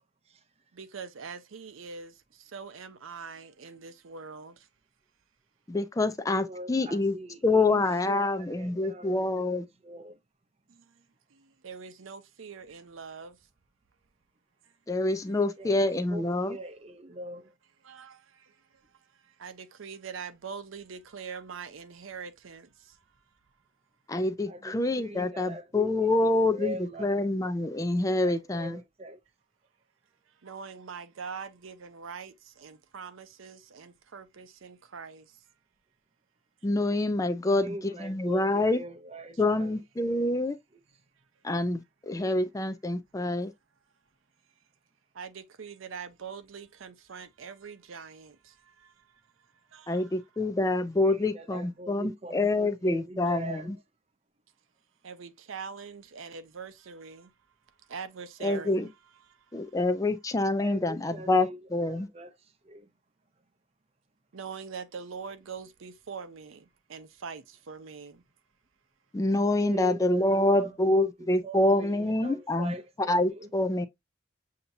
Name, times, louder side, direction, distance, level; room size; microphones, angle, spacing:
voice 1, 0.7-4.7 10.7-11.0 11.3-13.4 14.6-14.7 17.8-23.0 30.3-35.4 45.1-50.1 55.0-57.3 57.9-58.9 59.3-59.7 64.3-68.2, right 5 dB, 80° right, 0.6 m, -43 dB
voice 2, 5.7-7.1 7.4-9.6 14.9-16.6 24.1-28.8 36.6-37.7 38.0-38.8 39.4-40.6 41.4-43.5 49.9-53.8 58.4-58.9 59.5-62.1 69.1-72.7 73.1-73.9, left 2 dB, 15° left, 0.3 m, -26 dB
voice 3, 6.5-10.2 15.6-17.5 24.5-27.2 28.2-29.2 37.5-40.4 40.7-40.8 50.4-50.7 51.0-53.8 58.5-58.8 60.6-62.9 69.5-73.5, right 1 dB, 30° right, 0.6 m, -42 dB
6.8 x 2.8 x 2.6 m
head